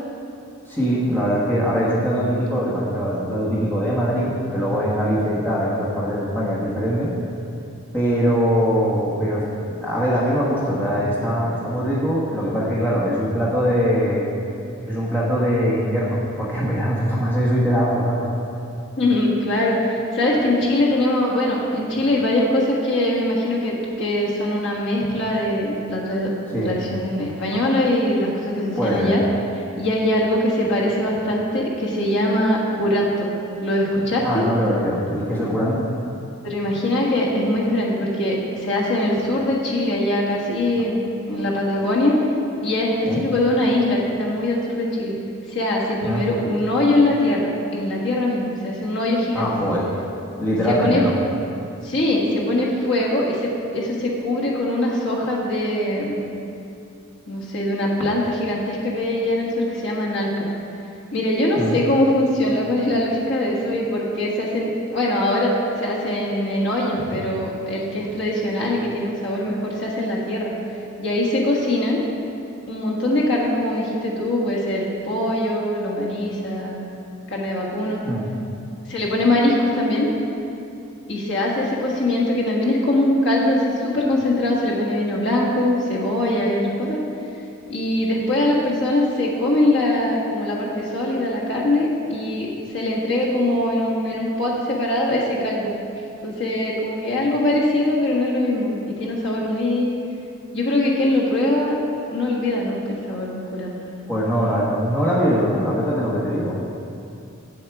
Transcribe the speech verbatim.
Sí, la verdad es que, a ver, es lo típico, lo, lo típico de Madrid, que luego en Galicia y tal, en otras partes de España es diferente, pero, pero a ver, a mí me gusta, o sea, está, está muy rico, lo que pasa es que, claro, es un plato de, es un plato de invierno, porque en verano te tomas eso y te da hambre. Claro, sabes que en Chile tenemos, bueno, en Chile hay varias cosas que me imagino que, que son una mezcla de la tra- Sí, tradición española y las cosas que se hacían puede allá. ser. Y hay algo que se parece bastante que se llama curanto. ¿Lo Ah, no, escuchaste? pero, pero, ¿y qué es el curanto? Pero imagina que es muy diferente porque se hace en el sur de Chile, allá casi en la Patagonia, y es ¿Sí? específico de una isla que está muy al sur de Chile. Se hace primero Ah, un hoyo en la tierra, en la tierra misma, se hace un hoyo ah, gigante. joder. Se Literalmente, pone, ¿no? sí, se pone fuego, ese- eso se cubre con unas hojas de, no sé, de una planta gigantesca que hay allá en el sur que se llama nalca. Mira, yo no sé cómo Mm. funciona, cuál es la lógica de eso y por qué se hacen, bueno, ahora se hacen en ollas, pero el que es tradicional y que tiene un sabor mejor se hace en la tierra. Y ahí se cocinan un montón de carnes, como dijiste tú, puede ser pollo, longaniza, carne de vacuno. Mm. Se le pone mariscos también y se hace ese cocimiento que también es como un caldo así súper concentrado, se le pone vino blanco, cebolla y otras cosas. Y después a las personas se comen la, como la parte sólida, la carne, y se le entrega como en un, en un pot separado ese caldo. Entonces, como que es algo parecido, pero no es lo mismo. Y tiene un sabor muy... Yo creo que quien lo prueba no olvida nunca el sabor curado. Pues no, la- no la he visto nunca, fíjate lo que te digo.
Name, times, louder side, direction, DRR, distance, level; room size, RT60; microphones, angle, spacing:
voice 1, 0.7-7.1 7.9-14.3 14.8-18.3 26.5-26.8 28.7-29.1 34.2-35.9 43.1-43.2 46.0-46.2 49.3-49.9 50.4-51.1 61.6-61.8 78.1-78.3 104.1-106.7, equal, 10° left, -7 dB, 1.2 m, -22 dB
voice 2, 19.0-26.3 26.6-29.2 29.8-33.3 33.6-34.4 36.4-42.1 42.6-45.1 45.5-49.5 50.7-51.0 51.8-56.2 57.3-60.5 61.1-70.5 71.0-72.0 72.7-76.8 77.3-78.0 78.9-80.1 81.1-87.0 87.7-95.7 96.2-99.9 100.5-101.8 102.1-103.8, left 1 dB, 55° left, -4 dB, 1.4 m, -22 dB
8.3 x 7.9 x 4.8 m, 2.7 s
head